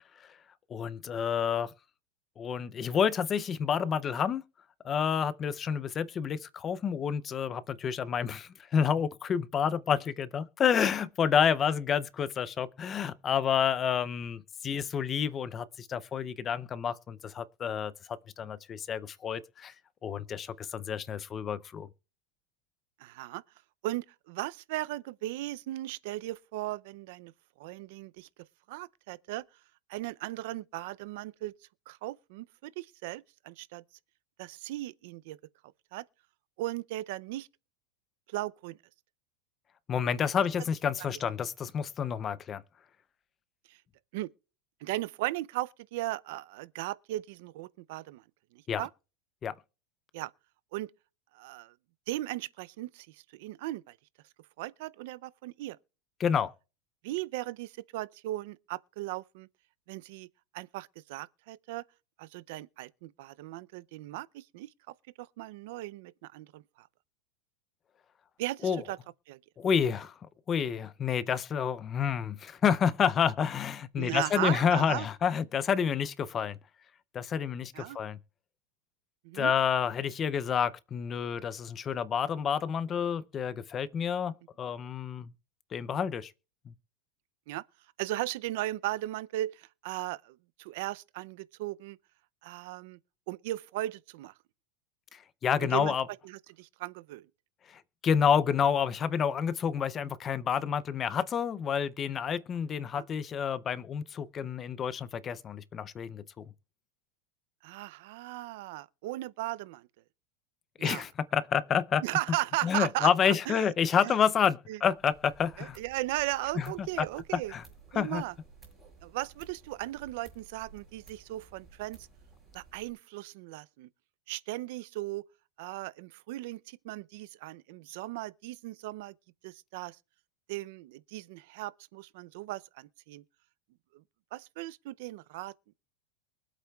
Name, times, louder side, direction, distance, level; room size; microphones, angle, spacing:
voice 1, 0.7-1.7 2.4-4.4 4.8-19.7 20.0-21.9 39.9-42.6 48.7-48.9 49.4-49.5 56.2-56.5 68.6-68.8 69.6-70.1 70.5-76.6 77.1-78.2 79.3-85.3 85.7-86.3 86.7-86.8 95.1-96.1 97.7-106.4 110.8-112.0 112.6-115.8 116.6-117.1 117.3-117.6 117.9-118.2, left 7 dB, 20° left, 0.5 m, -29 dB
voice 2, 23.0-23.4 23.8-27.3 27.6-28.3 28.7-29.4 29.9-31.5 31.9-33.8 34.4-35.4 35.9-36.0 36.6-37.5 38.3-38.8 43.7-43.8 44.1-44.3 44.8-48.2 48.5-48.9 50.1-50.3 50.7-50.9 51.3-51.7 52.1-54.0 54.6-55.8 57.0-59.5 59.9-60.3 60.5-61.8 62.2-64.7 65.2-66.9 68.4-69.0 69.3-69.4 74.0-75.1 77.7-78.0 79.2-79.5 87.5-87.6 88.0-92.0 92.4-93.0 93.3-94.3 95.6-95.9 96.2-97.3 102.9-103.1 107.6-109.9 110.8-111.0 112.0-113.7 114.0-114.2 114.7-114.8 115.6-117.5 117.9-118.3 119.0-122.0 122.5-123.9 124.3-125.2 125.6-129.1 129.4-130.0 130.5-133.2 133.9-134.0 134.3-135.5, right 17 dB, 60° right, 0.4 m, -37 dB
Heart mechanic valve, 114.9-122.9, right 5 dB, 10° right, 7.0 m, -56 dB
23.5 x 8.1 x 2.3 m
supercardioid pair, 160°, 0 cm